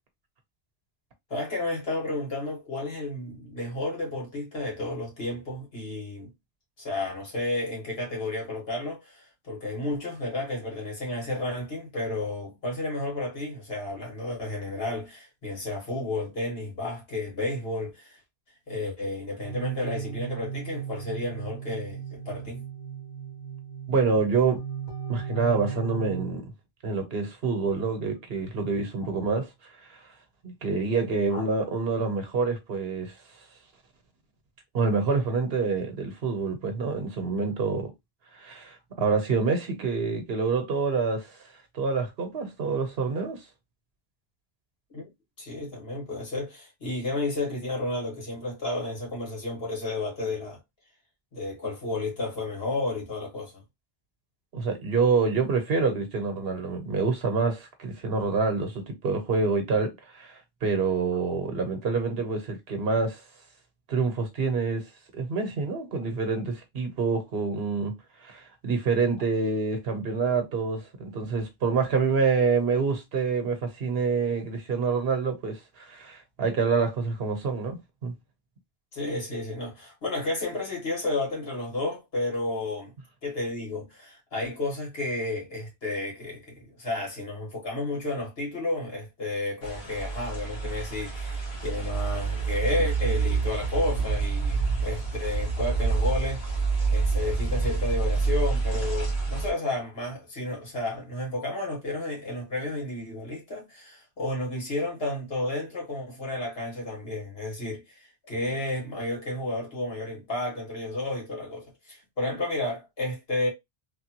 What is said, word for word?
Sabes que me he estado preguntando cuál es el mejor deportista de todos los tiempos y, o sea, no sé en qué categoría colocarlo, porque hay muchos, ¿verdad?, que pertenecen a ese ranking, pero ¿cuál sería mejor para ti? O sea, hablando de general, bien sea fútbol, tenis, básquet, béisbol, eh, eh, independientemente de la disciplina que practiquen, ¿cuál sería el mejor que, que para ti? Bueno, yo más que nada basándome en, en lo que es fútbol, ¿no? Que, que es lo que he visto un poco más. Creería que una- uno de los mejores, pues, o el mejor exponente de- del fútbol, pues, ¿no? En su momento habrá sido Messi que, que logró todas las, todas las copas, todos los torneos. Mm, sí, también puede ser. ¿Y qué me dice de Cristiano Ronaldo, que siempre ha estado en esa conversación por ese debate de la, de cuál futbolista fue mejor y toda la cosa? O sea, yo, yo prefiero a Cristiano Ronaldo, me me gusta más Cristiano Ronaldo, su tipo de juego y tal, pero lamentablemente pues el que más triunfos tiene es, es Messi, ¿no? Con diferentes equipos, con diferentes campeonatos, entonces por más que a mí me, me guste, me fascine Cristiano Ronaldo, pues hay que hablar las cosas como son, ¿no? Sí, sí, sí, no. Bueno, es que siempre ha existido ese debate entre los dos, pero ¿qué te digo? Hay cosas que, este, que, que, o sea, si nos enfocamos mucho en los títulos, este, como que, ajá, obviamente Messi tiene más que él y toda la cosa, y este, puede que en los goles eh, se exista cierta divariación, pero no sé, o sea, más, si no, o sea, nos enfocamos en los premios, en los premios individualistas o en lo que hicieron tanto dentro como fuera de la cancha también. Es decir, qué mayor, qué jugador tuvo mayor impacto entre ellos dos y toda la cosa. Por ejemplo, mira, este.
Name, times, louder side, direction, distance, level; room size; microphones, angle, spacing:
voice 1, 1.3-6.3 6.8-18.2 18.7-22.6 31.3-31.4 44.9-45.1 45.4-50.6 51.3-53.6 78.9-82.9 83.2-96.4 96.9-113.5, left 2 dB, 70° left, 1.8 m, -32 dB
sound 1, 19.4-26.2, right 8 dB, 45° left, 1.5 m, -36 dB
voice 2, 23.9-24.6 25.1-26.5 26.8-29.5 30.4-33.1 34.7-37.9 38.4-41.3 41.7-43.4 54.5-63.2 63.9-64.9 65.2-78.1, right 4 dB, 70° right, 1.1 m, -27 dB
sound 2, 89.6-99.5, right 4 dB, 25° left, 1.3 m, -27 dB
3.3 x 2.3 x 2.9 m
omnidirectional pair, 1.1 m